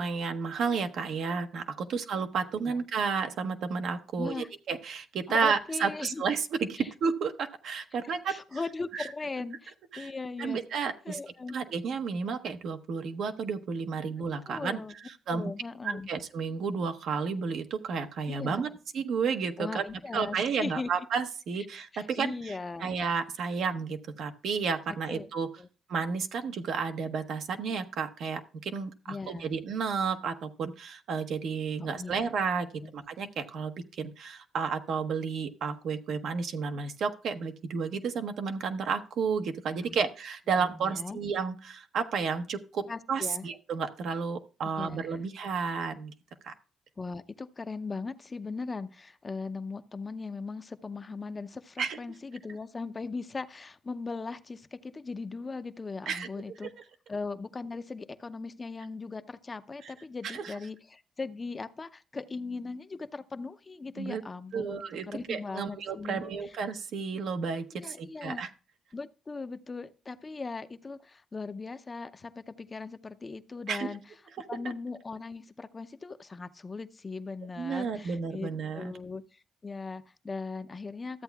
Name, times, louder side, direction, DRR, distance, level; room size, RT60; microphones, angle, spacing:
voice 1, 0.0-8.6 8.9-9.1 9.9-10.1 10.4-11.2 11.5-14.8 15.3-15.5 15.8-19.8 20.1-25.5 25.9-32.7 32.9-46.1 46.4-46.5 51.8-52.0 56.1-56.3 56.6-56.7 59.8-59.9 60.2-60.5 64.0-64.2 64.5-68.5 73.7-73.9 77.6-78.9, right 5 dB, 70° right, 7 dB, 0.9 m, -32 dB
voice 2, 4.2-4.5 5.3-6.2 6.8-6.9 8.3-11.6 14.4-14.9 15.3-16.1 18.3-18.7 19.6-20.9 21.9-22.9 25.1-25.3 25.6-25.7 29.1-29.5 31.8-32.2 32.8-32.9 39.7-40.0 40.6-41.2 42.9-43.5 44.8-45.3 47.0-56.7 57.1-66.5 67.7-68.4 68.9-74.0 74.5-81.2, left 4 dB, 30° left, 10 dB, 0.6 m, -39 dB
13.5 x 8.0 x 2.3 m, 0.33 s
cardioid pair, 90°, 0 cm